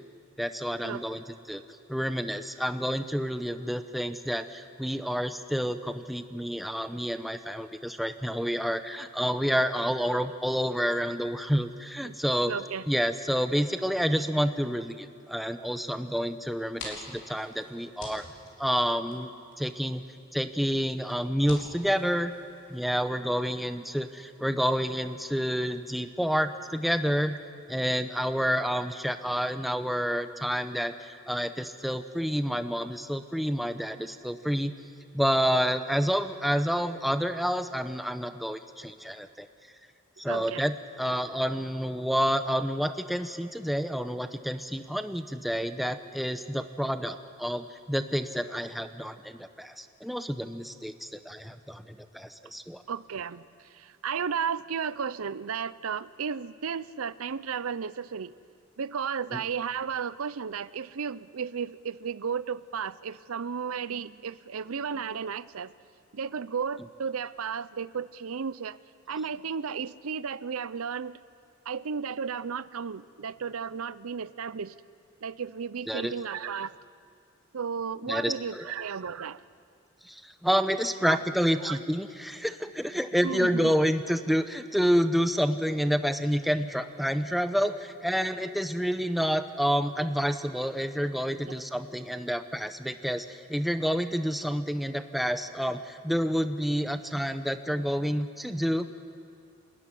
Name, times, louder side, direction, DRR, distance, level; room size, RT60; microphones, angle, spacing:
voice 1, 0.4-1.6 1.9-12.5 12.9-18.3 18.6-20.0 20.3-22.3 22.7-27.4 27.7-34.7 35.1-39.5 40.2-52.8 59.3-59.4 75.9-76.1 78.0-78.6 80.0-98.9, equal, ahead, 9 dB, 0.7 m, -29 dB
voice 2, 12.4-12.8 40.3-40.6 52.9-58.3 58.8-65.7 66.1-68.8 69.1-71.2 71.7-74.8 75.2-76.7 77.5-79.4 81.0-81.2 81.6-81.8 83.2-83.7 91.5-91.6, right 6 dB, 90° right, 16 dB, 0.6 m, -34 dB
sound 1, 16.5-22.8, left 2 dB, 60° left, 4.8 m, -48 dB
27.5 x 13.5 x 10.0 m, 2.4 s
head